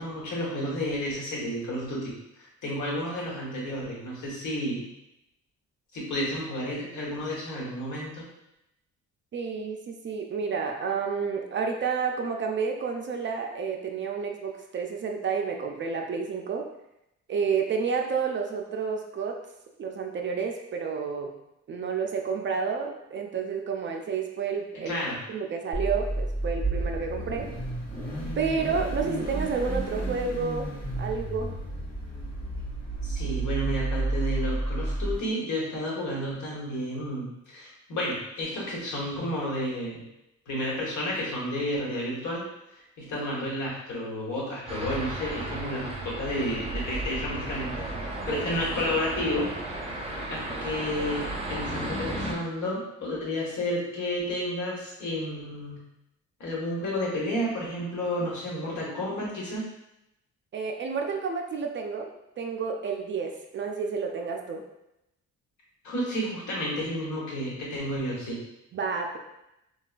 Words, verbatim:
mucho los juegos de, de esa serie, de Call of Duty. Tengo algunos de los anteriores. No sé si, si pudiésemos jugar es- alguno de esos en algún momento. Sí, sí, sí. Mira, am, ahorita como cambié de consola, eh, tenía un Xbox trescientos sesenta y me compré la Play cinco. Eh, tenía todos los otros C O Ds, los anteriores, pero no los he comprado. Entonces, como el seis fue el, Eh, el Claro. último que salió, pues fue el primero que compré. Pero no sé si tengas algún otro juego, algo. Sí, bueno, mira, aparte de los Call of Duty, yo he estado jugando también. Bueno, estos que son como de primera persona, que son de realidad virtual. He estado jugando el Astrobot, Astroboy, no sé, es como la mascota de, de PlayStation, básicamente. Pero este no es colaborativo. Así que pensando, pensando, podría ser que tengas em, algún juego de pelea, por ejemplo, no sé, un Mortal Kombat quizás. Eh, el Mortal Kombat sí lo tengo. Tengo el diez. No sé si se lo tengas tú. Ju- Sí, justamente es el mismo que, que tengo yo, sí. Va.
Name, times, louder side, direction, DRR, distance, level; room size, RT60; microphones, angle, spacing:
voice 1, 0.0-4.8 5.9-8.3 24.7-25.2 33.0-40.0 40.5-42.4 43.0-47.8 48.3-49.5 50.3-55.8 56.4-59.6 65.8-68.4, left 1 dB, 70° left, -4 dB, 1.2 m, -31 dB
voice 2, 9.3-16.6 17.3-19.4 19.8-21.3 21.7-24.9 25.3-27.5 28.4-30.7 31.0-31.6 48.3-48.4 60.5-62.1 62.4-64.6 68.7-69.2, right 5 dB, 40° right, 2 dB, 0.4 m, -30 dB
Car / Idling / Accelerating revving vroom, 25.7-35.2, right 2 dB, 30° left, 1.1 m, -31 dB
sound 1, 44.7-52.3, right 1 dB, 20° right, 0.7 m, -34 dB
3.3 x 2.2 x 2.4 m, 0.87 s
cardioid pair, 90°, 30 cm